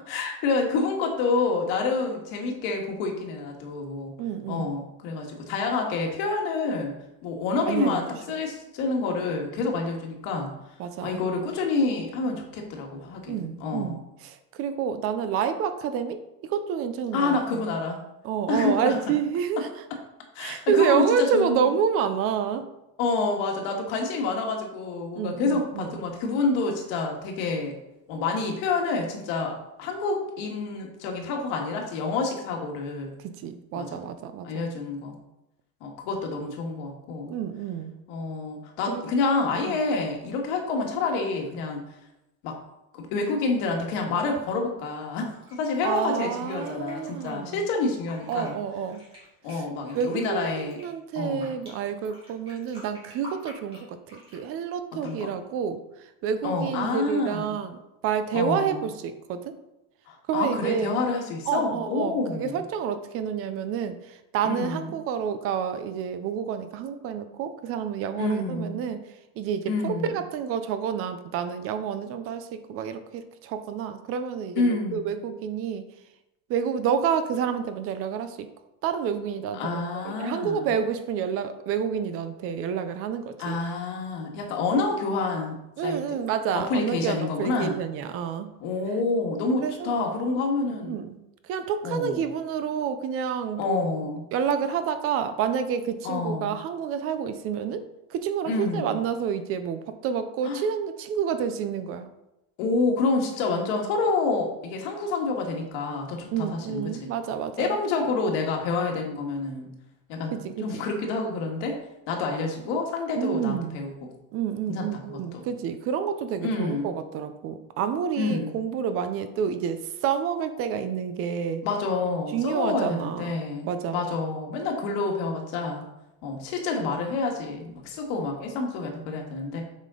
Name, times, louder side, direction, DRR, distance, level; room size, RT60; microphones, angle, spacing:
voice 1, 0.1-4.1 4.5-7.0 7.2-10.5 11.0-14.0 17.1-18.0 18.5-19.0 20.4-21.7 23.0-27.8 28.1-33.1 33.7-33.9 34.4-35.1 35.8-37.3 38.1-41.8 42.4-42.6 43.0-48.5 49.4-50.8 51.1-51.5 55.0-55.3 56.4-57.6 58.3-58.8 60.1-62.6 64.4-64.9 68.2-68.8 69.7-70.2 74.6-75.1 79.5-80.7 83.4-85.6 85.8-86.0 86.7-87.8 88.6-91.0 91.8-92.3 93.6-94.2 96.0-96.5 98.5-99.0 100.4-100.6 102.6-107.1 107.6-109.7 110.1-111.8 112.1-113.9 114.7-115.4 116.4-116.9 118.2-118.5 121.6-123.7 123.9-125.9 126.2-129.6, left 3 dB, 75° left, 1 dB, 1.8 m, -28 dB
voice 2, 4.2-4.7 7.7-8.0 10.8-11.2 13.3-17.7 18.2-19.7 20.4-22.6 25.1-26.0 33.2-34.7 37.3-37.9 38.9-39.1 39.7-39.8 45.8-47.6 48.3-49.0 49.5-49.7 49.9-55.8 56.2-59.5 60.3-61.0 61.5-69.0 69.4-75.9 76.5-78.5 78.8-83.6 85.8-88.5 89.6-90.1 90.8-91.2 91.4-93.8 94.3-102.1 106.3-107.8 110.3-110.8 113.2-113.8 114.3-121.7 122.3-123.4 123.7-124.0, right 7 dB, 40° right, 10 dB, 0.5 m, -29 dB
Fill (with liquid), 45.3-47.3 47.9-48.5 48.9-51.7 52.0-54.5 55.0-55.4, equal, 15° right, 2.6 m, -47 dB
7.5 x 5.3 x 3.8 m, 0.91 s
cardioid pair, 180°, 34 cm